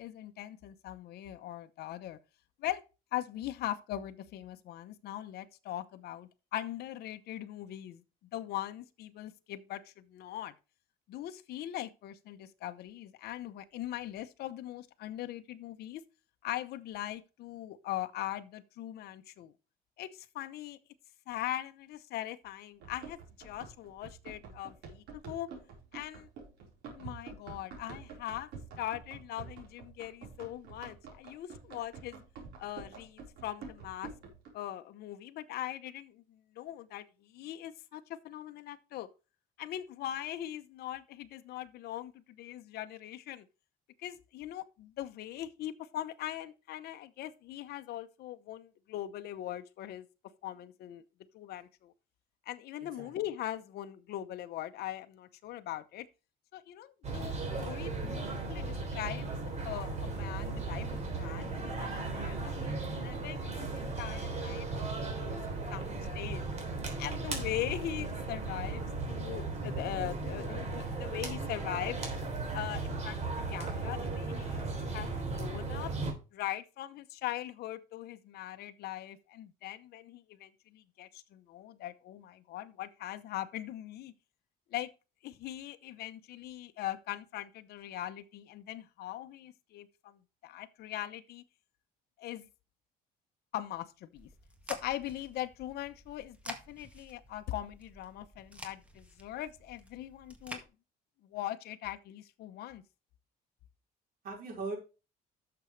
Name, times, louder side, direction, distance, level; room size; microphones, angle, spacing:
voice 1, 0.0-2.2 2.6-2.8 3.1-8.0 8.3-10.5 11.1-16.0 16.4-19.5 20.0-20.8 21.3-25.5 25.9-26.3 26.9-28.5 28.8-32.2 32.6-34.1 34.5-39.1 39.6-43.5 44.0-50.1 50.4-51.0 51.3-51.9 52.5-56.1 56.5-66.5 67.0-72.0 72.5-75.9 76.3-84.1 84.7-84.9 85.2-91.4 92.2-92.5 93.5-94.3 94.7-100.7 101.2-102.8, left 13 dB, 70° left, 0.8 m, -41 dB
Run, 22.8-34.5, right 5 dB, 85° right, 4.3 m, -48 dB
sound 1, 57.0-76.1, right 3 dB, 40° right, 3.3 m, -36 dB
voice 2, 57.4-58.2 104.2-104.8, right 3 dB, 60° right, 4.7 m, -41 dB
sound 2, 94.1-100.6, equal, 5° right, 1.9 m, -49 dB
11.5 x 6.9 x 3.2 m
cardioid pair, 110°, 17 cm